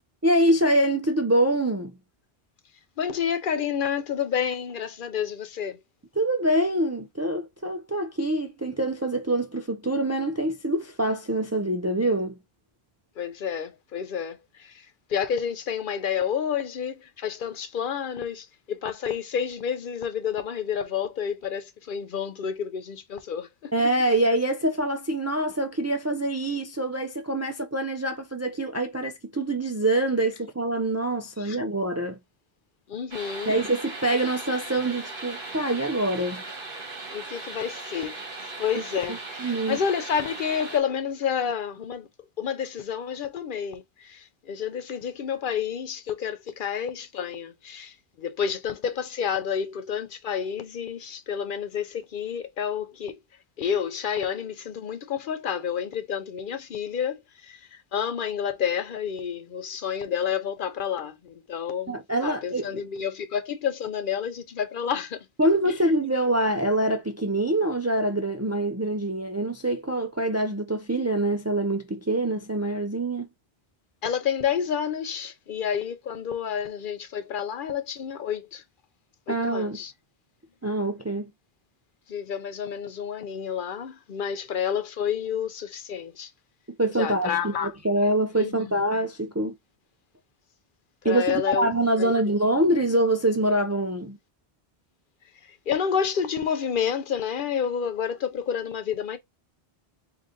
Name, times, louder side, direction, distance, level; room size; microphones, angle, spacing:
voice 1, 0.2-1.9 6.2-12.4 23.7-32.2 33.5-36.4 39.4-39.8 61.9-62.8 65.4-73.3 79.3-79.8 80.6-81.3 86.8-89.5 91.0-94.2, right 1 dB, 25° right, 0.3 m, -25 dB
voice 2, 3.0-5.8 13.2-23.7 31.4-31.6 32.9-33.5 37.1-38.2 38.4-42.1 42.4-53.2 53.6-65.2 74.0-78.6 79.3-79.9 82.1-86.3 87.0-87.7 88.4-88.6 91.0-91.7 92.0-92.1 95.5-99.2, left 8 dB, 65° left, 0.7 m, -29 dB
sound 1, 33.1-40.8, right 3 dB, 60° right, 1.4 m, -38 dB
3.7 x 2.8 x 3.7 m
omnidirectional pair, 1.0 m